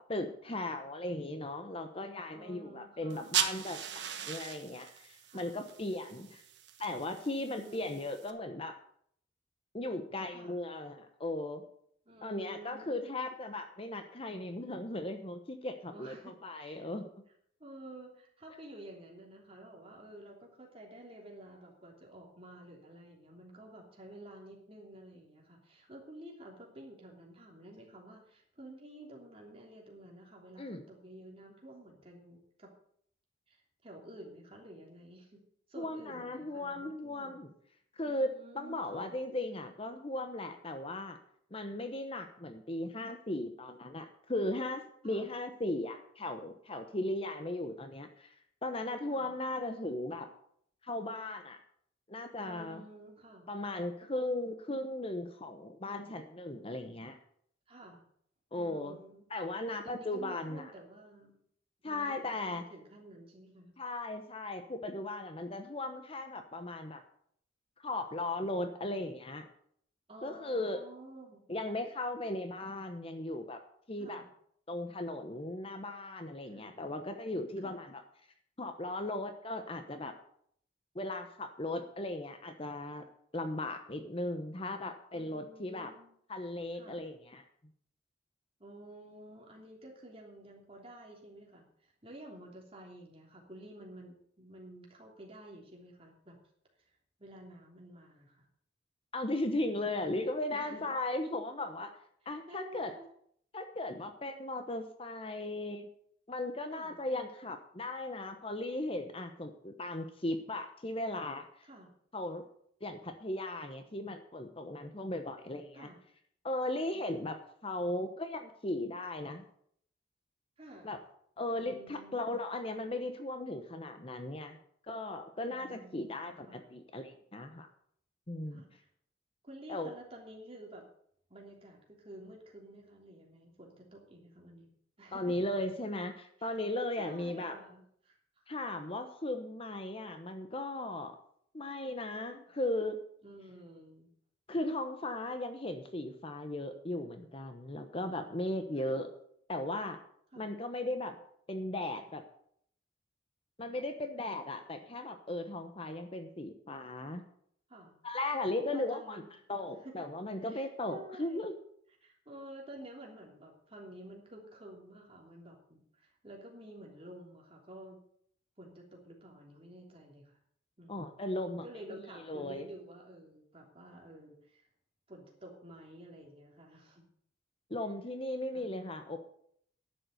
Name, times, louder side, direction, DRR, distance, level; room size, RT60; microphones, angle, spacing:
voice 1, 0.0-6.4 6.8-8.8 9.7-11.6 12.2-17.1 30.6-30.8 35.8-37.5 38.0-41.2 41.5-48.3 48.6-50.3 50.8-51.6 52.1-52.8 53.5-57.2 58.5-59.0 59.3-60.7 61.8-62.6 63.8-67.0 67.8-69.5 70.2-70.8 71.5-73.6 73.9-74.2 74.7-78.0 78.6-80.1 80.9-83.1 83.3-85.9 86.3-87.4 99.1-101.9 102.3-102.9 103.5-105.9 106.3-111.5 112.1-112.4 112.8-115.9 116.4-119.4 120.8-121.0 121.4-124.6 124.9-127.7 128.3-128.6 129.7-129.9 135.1-137.6 138.5-141.1 141.5-143.0 144.5-149.1 149.5-150.0 150.4-151.1 151.5-152.2 153.6-157.2 158.0-159.2 159.5-161.6 170.9-172.7 177.7-179.2, left 1 dB, 30° left, 7 dB, 1.0 m, -37 dB
voice 2, 2.3-3.4 5.2-5.6 7.4-8.0 10.3-10.6 12.1-13.0 15.9-16.9 17.6-32.7 33.5-35.4 35.7-37.4 38.0-39.2 45.0-45.3 49.1-49.3 52.4-53.5 57.7-58.0 58.5-59.2 59.7-61.4 61.9-63.7 70.1-71.5 74.0-74.3 76.4-76.8 77.6-77.9 85.1-86.1 86.7-87.0 88.6-96.4 97.2-98.5 100.5-100.9 102.2-103.1 106.7-107.0 111.6-111.9 115.7-116.0 116.9-117.1 120.6-120.9 121.5-122.2 125.5-126.6 128.5-128.7 129.4-130.9 131.3-134.7 135.0-135.4 136.4-136.6 137.0-138.2 143.2-144.1 148.8-149.0 150.3-150.5 157.7-158.0 158.6-159.4 159.8-160.1 160.4-161.4 162.0-168.0 168.6-170.4 170.8-171.2 171.6-174.7 175.1-177.1 178.5-178.7, right 1 dB, 30° right, 0 dB, 3.2 m, -51 dB
sound 1, 3.1-8.3, right 9 dB, 65° right, 1.4 m, -39 dB
11.0 x 7.6 x 7.8 m, 0.65 s
head